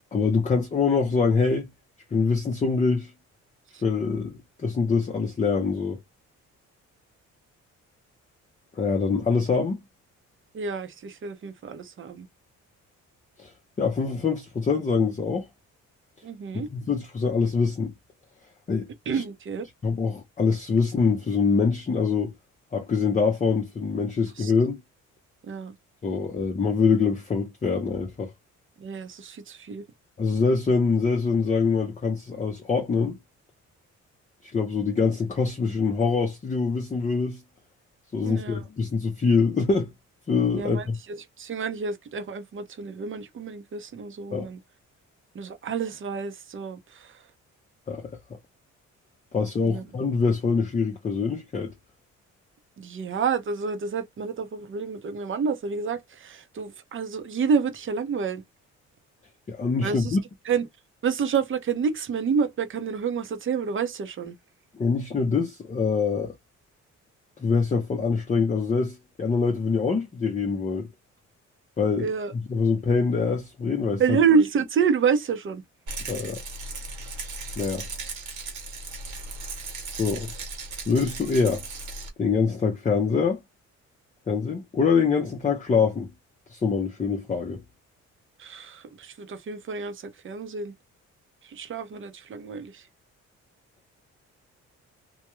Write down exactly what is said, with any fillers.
Aber du kannst immer noch sagen, hey, ich bin wissenshungrig, ich will das und das alles lernen, so. Naja, dann alles haben. Ja, ich, ich will auf jeden Fall alles haben. Ja, fünfundfünfzig Prozent sagen das auch. Mhm. fünfundvierzig Prozent alles wissen. Ey, Ich, Okay. ich glaube auch, alles zu wissen für so einen Menschen, also abgesehen davon, für ein menschliches Gehirn, Ja, so, äh, man würde, glaube ich, verrückt werden einfach. ja, es ist viel zu viel. Also selbst wenn, selbst wenn, sagen wir mal, du kannst das alles ordnen, ich glaube, so die ganzen kosmischen Horrors, die du wissen würdest, so sind vielleicht Ja, ein bisschen zu viel für ja, meinte einfach, ich, also ich, deswegen meinte ich, ja, es gibt einfach Informationen, die will man nicht unbedingt wissen und so. Und ja, dann, wenn du so alles weißt, so, ja, ja. Warst du auch, ja. du wärst voll eine schwierige Persönlichkeit. Ja, also das hat, man hat auch ein Problem mit irgendwem anders. Wie gesagt, du, also jeder wird dich ja langweilen. Ja, und nicht nur Weißt du, es das, gibt keinen Wissenschaftler, kein nix mehr, niemand mehr kann dir noch irgendwas erzählen, weil du weißt ja schon. ja, nicht nur das, äh, du wärst ja voll anstrengend, also selbst die anderen Leute würden ja auch nicht mit dir reden wollen, weil Ja. du bist einfach so ein Pain in the Ass zum Reden, weißt Ja, du? nichts zu erzählen, du weißt ja schon. Ja, ja. Naja, so. Würdest du eher den ganzen Tag Fernseher, Fernsehen oder den ganzen Tag schlafen? Das ist nochmal eine schöne Frage. Ich würde auf jeden Fall den ganzen Tag Fernsehen. Ich finde Schlafen relativ langweilig.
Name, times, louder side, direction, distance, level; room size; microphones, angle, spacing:
voice 1, 0.1-1.7 2.1-3.1 3.8-6.0 8.7-9.8 13.4-13.5 13.8-15.5 16.7-17.9 18.7-18.9 19.1-19.2 19.8-22.3 22.7-24.8 26.0-28.3 30.2-33.2 34.4-37.4 38.1-39.9 40.3-41.0 44.3-44.5 47.9-48.1 49.3-51.7 59.5-60.2 64.7-66.3 67.4-70.9 71.8-72.1 72.5-74.2 76.1-76.4 77.6-77.8 80.0-80.3 80.9-81.6 82.2-83.4 84.3-86.1 86.5-87.6, left 5 dB, 25° left, 0.6 m, -24 dB
voice 2, 10.5-12.3 16.2-16.7 19.1-19.7 24.4-24.5 25.5-25.8 28.8-29.8 38.2-38.7 40.6-44.6 45.3-47.2 49.6-49.8 52.8-58.4 59.8-60.2 60.5-60.7 61.0-64.4 72.0-72.3 74.0-75.6 88.4-90.7 91.4-92.8, right 6 dB, 40° right, 0.7 m, -28 dB
Rattle, 75.9-82.1, right 3 dB, 70° right, 1.1 m, -37 dB
2.2 x 2.2 x 2.9 m
cardioid pair, 90°, 30 cm